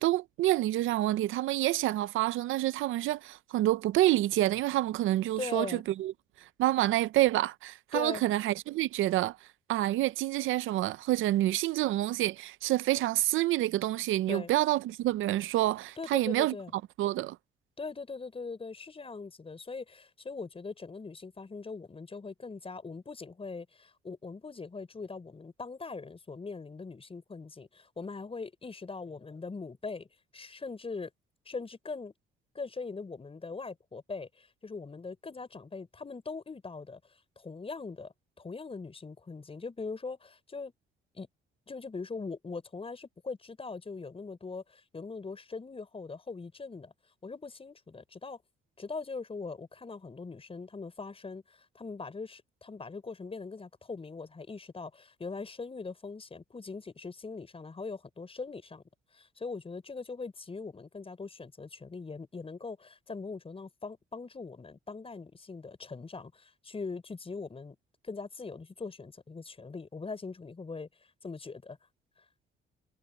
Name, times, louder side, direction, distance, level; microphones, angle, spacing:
voice 1, 0.0-6.1 6.6-9.4 9.7-16.5 17.0-17.4, right 15 dB, 85° right, 0.6 m, -28 dB
voice 2, 5.4-5.8 7.9-8.2 14.3-14.5 16.0-16.7 17.8-30.1 30.3-31.1 31.5-32.1 32.5-37.0 37.4-40.7 41.1-41.3 41.7-46.9 47.2-48.4 48.8-51.4 51.7-58.8 59.1-67.8 68.0-70.9 71.2-71.8, left 4 dB, 30° left, 6.2 m, -41 dB
cardioid pair, 90°, 20 cm